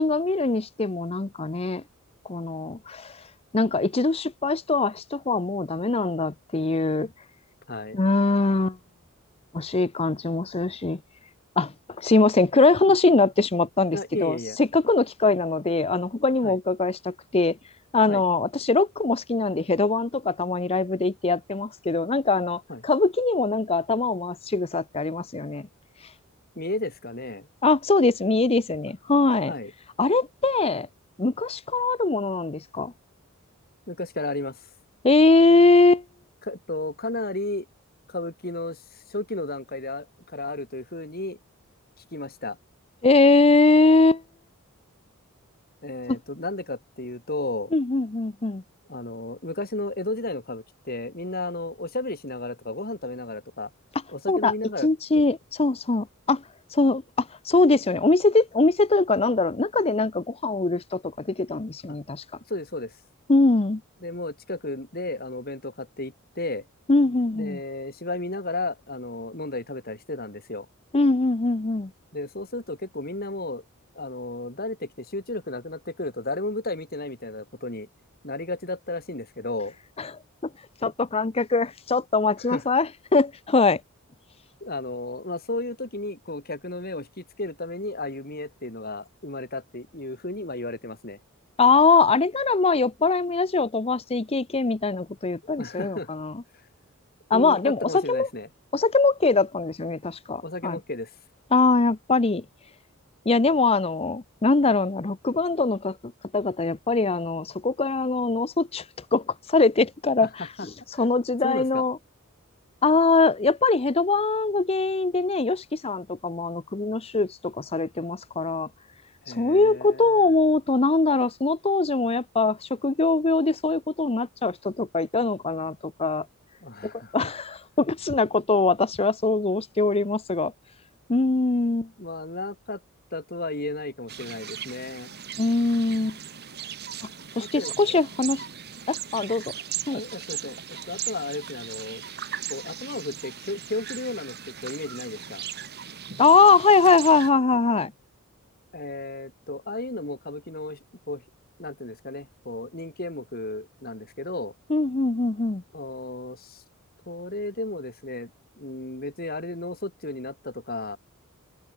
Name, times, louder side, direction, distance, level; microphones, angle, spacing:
voice 1, 0.0-1.8 2.3-3.1 3.5-7.1 7.9-8.8 9.5-11.0 11.6-17.6 17.9-25.7 27.6-29.5 30.0-30.9 31.2-32.9 35.0-36.0 43.0-44.2 46.1-46.2 47.7-48.6 54.3-54.5 54.8-56.4 56.7-62.2 63.3-63.8 66.9-67.6 70.9-71.9 80.0-80.1 80.8-83.8 91.6-96.3 97.3-98.3 98.7-100.8 101.5-102.4 103.3-106.0 106.3-108.8 109.1-109.2 109.5-110.3 111.0-112.0 112.8-118.7 119.3-126.3 126.8-130.5 131.1-131.9 135.4-136.2 137.0-137.1 137.4-138.4 138.9-139.5 139.9-140.0 146.2-147.9 154.7-155.6, left 3 dB, 25° left, 0.6 m, -22 dB
voice 2, 7.7-8.0 13.9-14.6 16.4-16.6 18.1-18.2 22.7-22.8 26.5-27.5 29.5-29.7 33.9-34.6 36.5-37.7 38.1-38.8 39.1-41.4 42.1-42.6 45.8-47.7 48.9-53.7 54.1-54.9 55.1-55.2 61.9-62.0 62.5-62.9 64.0-66.7 67.3-70.7 72.1-73.6 73.9-77.9 78.2-79.8 82.4-82.6 84.6-91.2 95.6-96.1 97.3-98.5 100.4-101.1 110.2-110.7 110.9-111.0 111.4-111.8 119.2-120.3 126.6-127.3 132.0-132.8 133.1-135.1 137.4-137.9 139.9-142.0 142.5-144.4 144.6-145.4 148.7-150.8 151.1-151.2 151.6-154.5 155.7-156.6 157.1-158.3 158.6-161.0, left 2 dB, 45° left, 6.9 m, -33 dB
sound 1, 134.1-147.3, right 9 dB, 50° right, 4.8 m, -38 dB
head